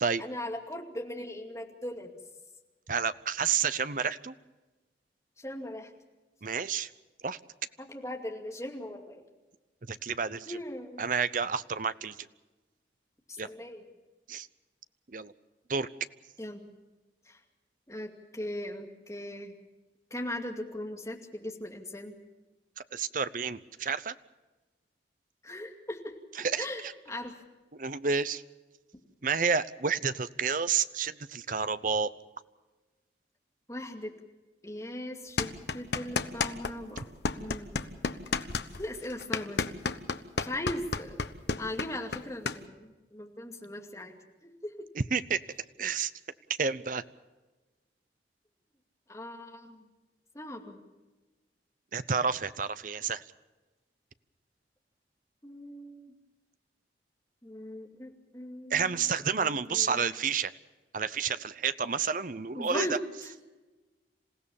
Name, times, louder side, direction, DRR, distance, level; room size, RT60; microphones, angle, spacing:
voice 1, 0.2-2.1 5.4-5.9 7.8-9.2 10.5-11.1 13.3-13.8 16.4-16.7 17.3-17.4 17.9-19.5 20.1-22.2 25.4-26.1 26.6-27.4 33.7-34.1 34.6-37.1 37.4-37.9 38.8-39.8 40.4-41.2 41.6-44.2 44.4-44.7 49.1-49.8 50.3-50.8 55.4-56.1 57.4-58.9 59.3-60.0 62.6-63.0, left 1 dB, 15° left, 2 dB, 2.4 m, -39 dB
voice 2, 2.9-4.3 6.4-6.9 7.2-7.4 9.9-10.6 11.0-12.3 13.4-13.5 14.3-14.5 15.1-15.3 15.7-15.9 22.9-24.1 26.3-26.9 27.7-28.4 29.2-32.1 44.9-45.4 45.8-46.1 46.6-47.0 51.9-53.2 58.7-60.5 60.9-63.0, right 6 dB, 50° right, 14 dB, 0.8 m, -30 dB
sound 1, 35.4-36.7 37.0-42.6, left 4 dB, 70° left, 1.1 m, -31 dB
27.5 x 16.5 x 7.2 m, 1.2 s
head